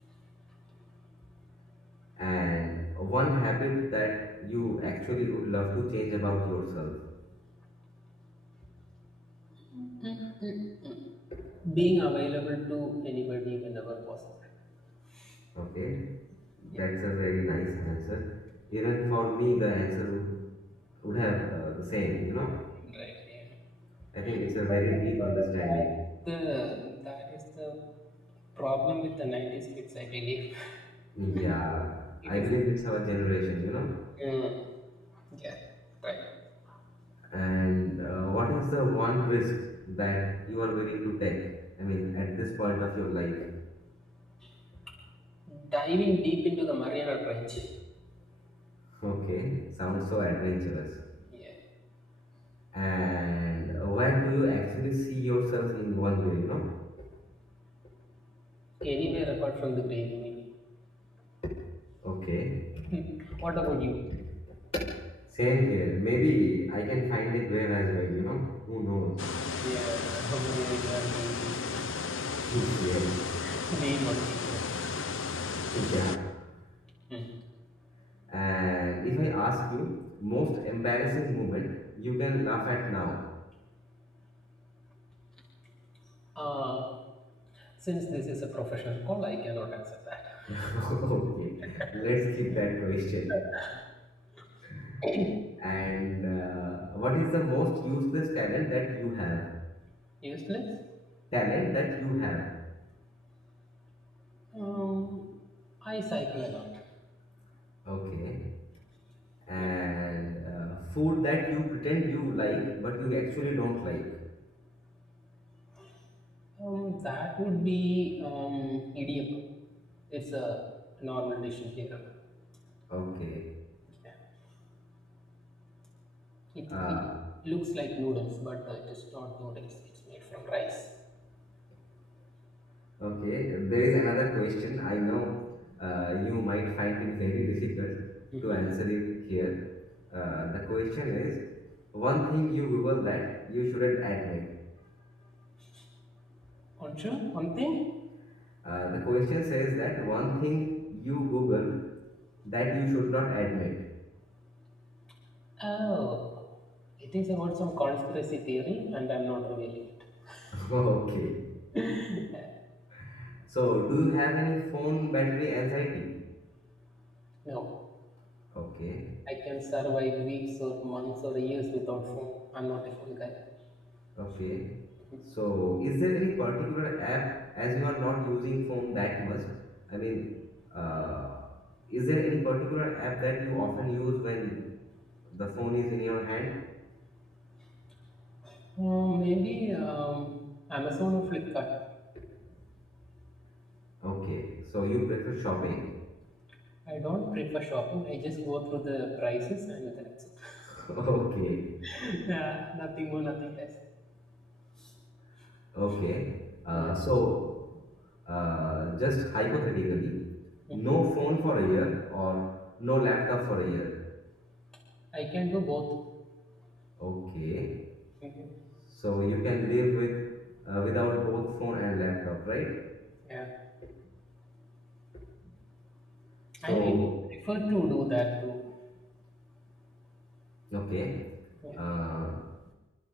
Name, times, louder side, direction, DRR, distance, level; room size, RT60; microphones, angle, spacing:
voice 1, 2.2-7.0 11.3-11.4 15.5-16.2 16.6-18.4 18.7-20.5 21.0-22.6 24.1-25.9 31.1-34.0 37.3-41.5 41.8-43.5 49.0-51.0 52.7-56.8 62.0-62.8 64.7-64.9 65.3-69.2 72.4-73.2 75.7-76.3 78.3-83.3 90.5-93.4 94.6-95.0 95.6-99.5 101.3-102.5 107.8-108.4 109.5-114.2 122.9-123.5 126.7-127.2 133.0-135.4 135.8-138.0 138.4-139.6 140.1-141.4 141.9-144.5 148.6-151.9 152.4-153.9 160.5-161.5 162.9-166.2 168.5-169.1 174.2-174.7 175.3-179.5 179.9-180.3 180.7-181.4 181.9-184.7 185.3-186.6 194.0-195.9 200.7-201.8 205.7-206.4 206.6-207.7 208.3-210.2 210.7-214.0 217.0-217.8 219.0-220.3 220.6-222.8 226.7-227.1 230.7-231.3 231.7-232.4, left 1 dB, 30° left, -3 dB, 5.8 m, -30 dB
voice 2, 9.7-10.5 10.8-11.0 11.6-14.2 16.7-16.8 22.8-23.4 24.3-24.4 24.7-24.8 25.2-25.8 26.3-27.7 28.6-29.6 29.9-30.8 31.2-31.4 32.3-32.4 34.2-34.6 35.4-35.5 36.0-36.2 45.5-47.6 51.4-51.5 58.8-60.3 62.9-63.0 63.4-64.0 69.6-71.8 73.4-74.9 77.1-77.3 86.4-87.0 87.9-89.8 90.1-90.7 93.3-93.8 95.0-95.3 100.2-100.6 104.5-105.2 105.8-106.7 109.6-109.7 116.6-119.3 120.1-120.6 121.0-122.0 126.5-127.0 127.4-129.6 130.1-130.7 138.3-138.6 146.8-147.8 155.6-156.3 157.1-159.7 160.3-160.4 161.7-162.5 167.4-167.6 169.3-173.3 175.1-175.2 188.8-190.3 190.7-191.7 196.9-199.9 200.4-200.6 201.8-203.7 206.7-206.9 210.7-210.8 215.1-215.8 218.2-218.5 223.3-223.5 226.6-226.9 227.5-228.6 231.6-231.8, equal, 5° left, -3 dB, 6.9 m, -33 dB
sound 1, 69.2-76.2, left 4 dB, 80° left, 1.0 m, -34 dB
29.0 x 27.5 x 4.1 m, 1.1 s
head